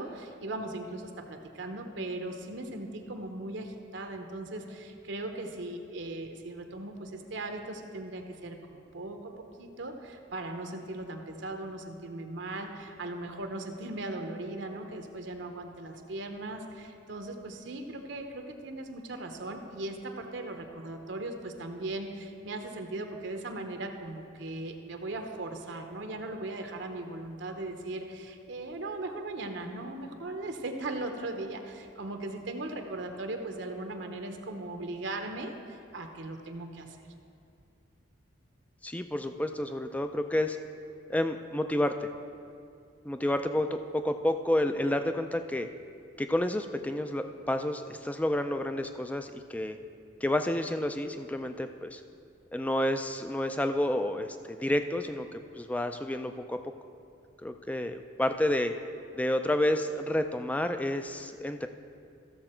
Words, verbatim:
íbamos incluso hasta platicando, pero sí me sentí como muy agitada, entonces creo que si, eh, si retomo pues este hábito sí tendría que ser como poco a poquito para no sentirlo tan pesado, no sentirme mal, a lo mejor no sentirme adolorida, ¿no? Que después ya no aguante las piernas. Entonces pues sí, creo que, creo que tienes mucha razón, y esta parte de los recordatorios pues también me hace sentido, porque de esa manera como que me voy a forzar, ¿no? Ya no lo voy a dejar a mi voluntad de decir, eh, no, mejor mañana, no, mejor este tal otro día. Como que si tengo el recordatorio pues de alguna manera es como obligarme a que lo tengo que hacer. Sí, por supuesto, sobre todo creo que es em, motivarte, motivarte poco, poco a poco, el, el darte cuenta que, que con esos pequeños lo- pasos estás logrando grandes cosas, y que, que va a seguir siendo así, simplemente pues no es, no es algo este, directo, sino que pues va subiendo poco a poco. Creo que parte de, de otra vez retomar es entre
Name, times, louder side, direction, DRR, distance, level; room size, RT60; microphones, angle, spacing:
voice 1, 0.0-35.6 35.9-37.0, right 2 dB, 70° right, 4 dB, 0.8 m, -38 dB
voice 2, 38.8-40.6 41.1-42.1 43.0-45.7 46.2-49.8 50.2-52.0 52.5-56.6 57.4-58.7 59.1-61.7, left 1 dB, 5° left, 8 dB, 0.3 m, -30 dB
14.5 x 6.9 x 4.4 m, 2.4 s
head